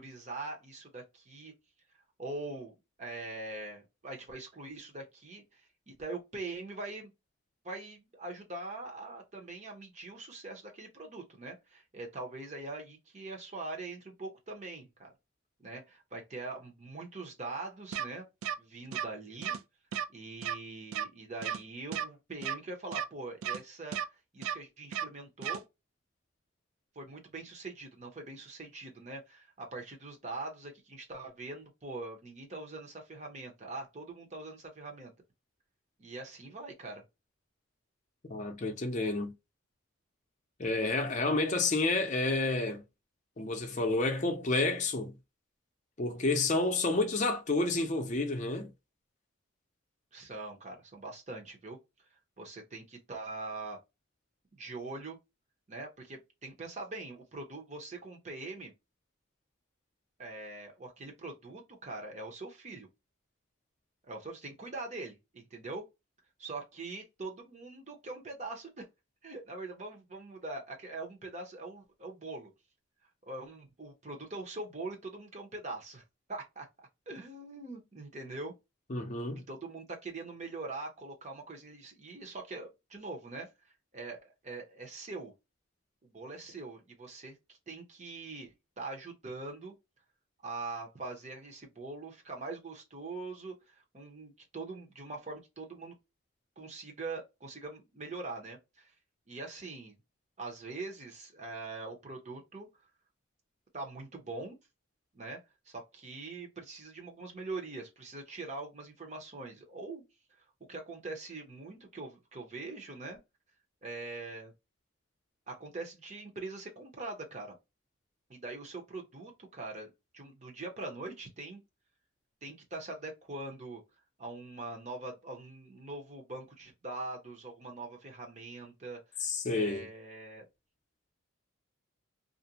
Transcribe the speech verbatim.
priorizar isso daqui, ou é, a gente vai excluir isso daqui, e daí o P M vai, vai ajudar a, também a medir o sucesso daquele produto, né? É, talvez aí, aí que a sua área entre um pouco também, cara, né? Vai ter muitos dados, né, vindo dali, e, e daí o P M que vai falar, pô, essa, isso que a gente implementou foi muito bem sucedido, não foi bem sucedido, né? A partir dos dados aqui que a gente estava vendo, pô, ninguém está usando essa ferramenta. Ah, todo mundo está usando essa ferramenta. E assim vai, cara. Ah, tô entendendo. É, re- realmente assim é, é, como você falou, é complexo, porque são, são muitos atores envolvidos, né? São, cara, são bastante, viu? Você tem que estar de olho, né? Porque tem que pensar bem, o produto, você como P M, é, ou aquele produto, cara, é o seu filho. É o seu, você tem que cuidar dele, entendeu? Só que todo mundo quer um pedaço. Na verdade, vamos, vamos mudar. Aqui é um pedaço, é o, é o bolo. É um- o produto é o seu bolo e todo mundo quer um pedaço. Entendeu? E Uhum. todo mundo tá querendo melhorar, colocar uma coisinha. ali- E só que, de novo, né? É, é, é seu. O bolo é seu. E você que tem que estar ajudando a fazer esse bolo ficar mais gostoso, um, que todo, de uma forma que todo mundo consiga, consiga melhorar, né? E assim, às vezes é, o produto tá muito bom, né? Só que precisa de algumas melhorias, precisa tirar algumas informações. Ou o que acontece muito que eu, que eu vejo, né? É, acontece de empresa ser comprada, cara. E daí o seu produto, cara, de um- do dia para noite tem tem que estar se adequando a uma nova, a um novo banco de dados, alguma nova ferramenta. Sei. é,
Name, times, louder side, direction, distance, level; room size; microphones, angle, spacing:
voice 1, 0.0-1.5 2.2-2.7 3.0-7.1 7.6-15.1 15.6-18.2 18.6-19.6 20.1-25.6 26.9-35.1 36.0-37.0 50.1-51.8 52.4-53.8 54.6-55.2 55.7-58.7 60.2-62.9 64.0-65.8 66.4-68.9 69.2-72.5 73.2-76.0 76.3-76.7 77.1-78.5 79.5-85.3 86.0-89.7 90.4-95.9 96.6-98.9 99.3-100.0 100.4-102.7 103.7-104.6 105.1-105.4 105.7-110.0 110.7-113.2 113.8-114.5 115.5-117.5 118.3-121.6 122.4-123.8 124.2-129.2 129.5-130.4, right 3 dB, 35° right, 0.7 m, -43 dB
sound 1, 17.9-18.0 18.4-18.5 18.9-19.0 19.4-19.6 19.9-20.0 20.4-20.5 20.9-21.0 21.4-21.6 21.9-22.0 22.4-22.5 22.9-23.0 23.4-23.6 23.9-24.0 24.4-24.5 24.9-25.0 25.4-25.6, right 9 dB, 85° right, 0.3 m, -33 dB
voice 2, 38.3-39.3 40.6-42.8 43.4-45.1 46.0-48.7 78.9-79.4 129.2-129.9, left 2 dB, 35° left, 0.5 m, -30 dB
2.5 x 2.1 x 2.7 m
head